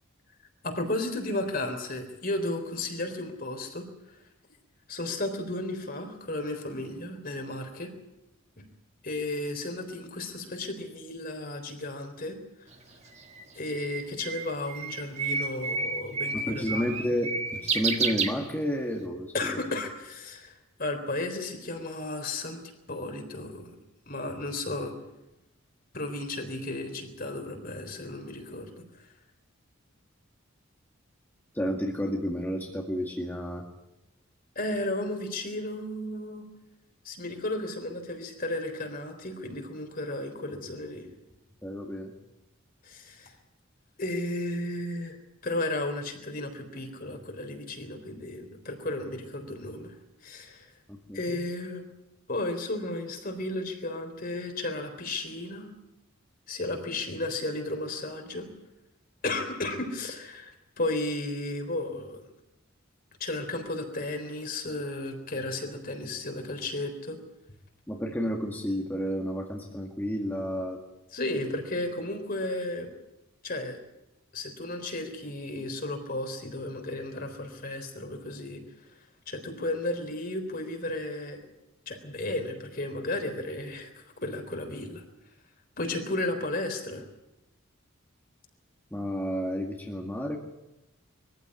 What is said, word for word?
A proposito di vacanze, io devo consigliarti un posto. Sono stato due anni fa con la mia famiglia nelle Marche e siamo andati in questa specie di villa gigante e che aveva un giardino ben Ma curato. precisamente, precisamente nelle Marche dove sei? Allora, il paese si chiama Sant'Ippolito, ma non so provincia di che città dovrebbe essere, non mi ricordo. Cioè, non ti ricordi più o meno la città più vicina? Eh, eravamo vicino. Sì, mi ricordo che siamo andati a visitare Recanati, quindi comunque era in quelle zone lì. Eh, va bene. E... Però era una cittadina più piccola, quella lì vicino, quindi per quello non mi ricordo il nome. Ok. E poi, insomma, in sta villa gigante c'era la piscina, sia la piscina sia l'idromassaggio. Poi, boh, c'era il campo da tennis, eh, che era sia da tennis sia da calcetto. Ma perché me lo consigli? Per una vacanza tranquilla? Sì, perché comunque, cioè, se tu non cerchi solo posti dove magari andare a far festa, robe così, cioè tu puoi andare lì, puoi vivere, cioè, bene, perché magari avere quella, quella villa. Poi c'è pure la palestra. Ma eri vicino al mare?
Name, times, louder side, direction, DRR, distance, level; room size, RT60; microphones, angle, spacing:
voice 1, 0.6-4.2 4.9-7.9 9.0-12.4 13.6-17.2 19.3-22.6 22.9-23.8 24.1-24.9 25.9-29.1 34.6-36.4 37.0-41.1 42.8-43.3 44.0-45.2 45.4-50.0 50.2-50.7 51.1-51.8 52.3-55.7 56.5-58.5 59.2-62.2 63.2-67.2 71.1-72.9 73.4-73.8 74.3-78.6 78.9-79.0 79.3-81.4 81.9-85.0 85.8-87.0, left 2 dB, 45° left, 5 dB, 3.7 m, -34 dB
Bird, 12.7-19.0, right 4 dB, 30° right, 1.7 m, -31 dB
voice 2, 16.3-19.6 31.5-33.6 41.6-42.1 50.9-51.2 67.9-70.8 88.9-90.4, equal, 10° left, -1 dB, 2.0 m, -31 dB
22.5 x 15.0 x 9.7 m, 0.94 s
head